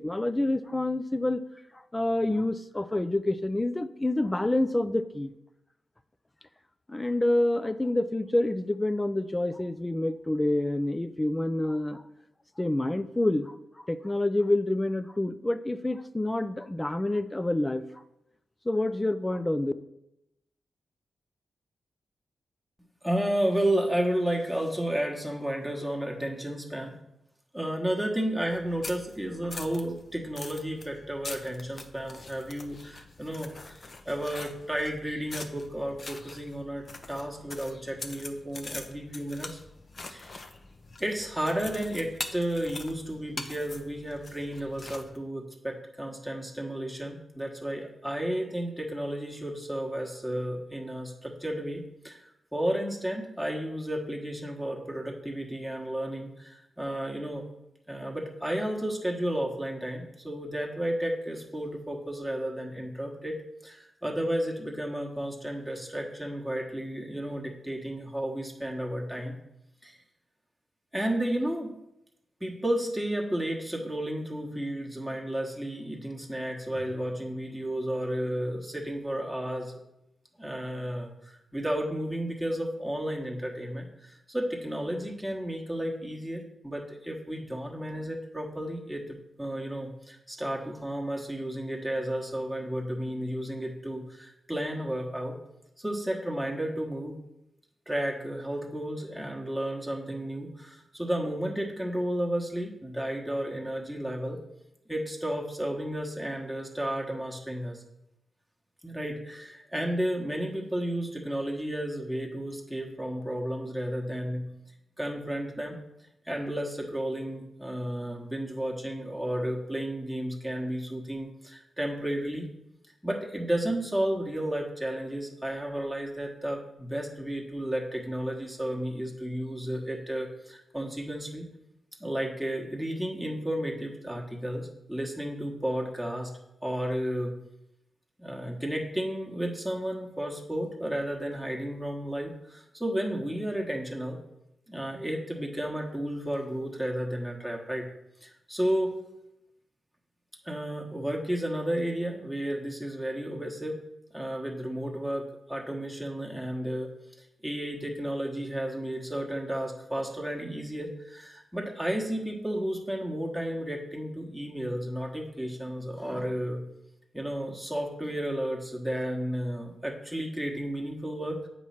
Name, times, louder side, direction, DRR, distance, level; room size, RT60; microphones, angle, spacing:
voice 1, 0.0-1.4 1.9-5.3 6.9-12.0 12.6-13.5 13.9-17.8 18.7-19.7, left 1 dB, 20° left, 13 dB, 0.4 m, -27 dB
voice 2, 23.0-27.0 27.5-39.6 40.1-40.4 41.0-57.5 57.9-69.4 69.8-69.9 70.9-71.8 72.4-79.7 80.4-95.4 95.8-97.1 97.9-104.4 104.9-107.8 108.8-114.5 115.0-115.8 116.2-122.5 123.0-131.5 132.0-136.3 136.6-137.3 138.2-144.2 144.7-147.9 148.2-149.0 150.4-153.8 154.1-156.9 157.4-166.6 167.1-171.5, right 1 dB, ahead, -1 dB, 1.2 m, -32 dB
sound 1, 28.5-45.2, left 3 dB, 50° left, 0.7 m, -44 dB
7.9 x 3.1 x 5.7 m, 0.86 s
cardioid pair, 65°, 0 cm